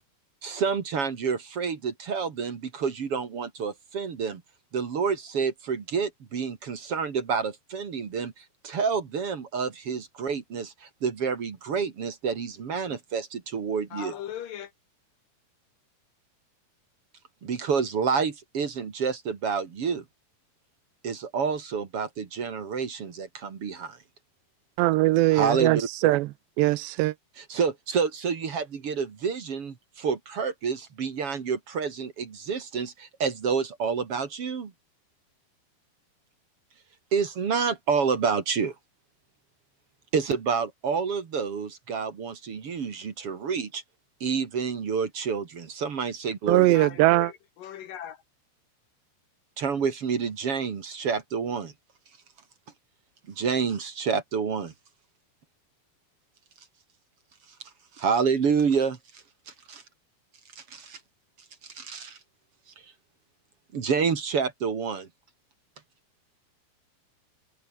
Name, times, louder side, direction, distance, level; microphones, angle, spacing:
voice 1, 0.4-4.4 4.7-14.1 17.4-20.0 21.0-24.0 25.3-25.9 27.4-34.7 37.1-38.7 40.1-43.8 44.2-46.8 49.6-51.7 53.4-54.7 58.0-59.0 59.5-59.8 60.6-61.0 61.6-62.2 63.7-65.1, right 6 dB, 40° right, 2.4 m, -28 dB
voice 2, 13.9-14.7 46.7-48.2, left 10 dB, 65° left, 2.4 m, -39 dB
voice 3, 24.8-26.3 26.6-27.1 46.5-47.3, right 18 dB, 85° right, 3.0 m, -21 dB
omnidirectional pair, 4.9 m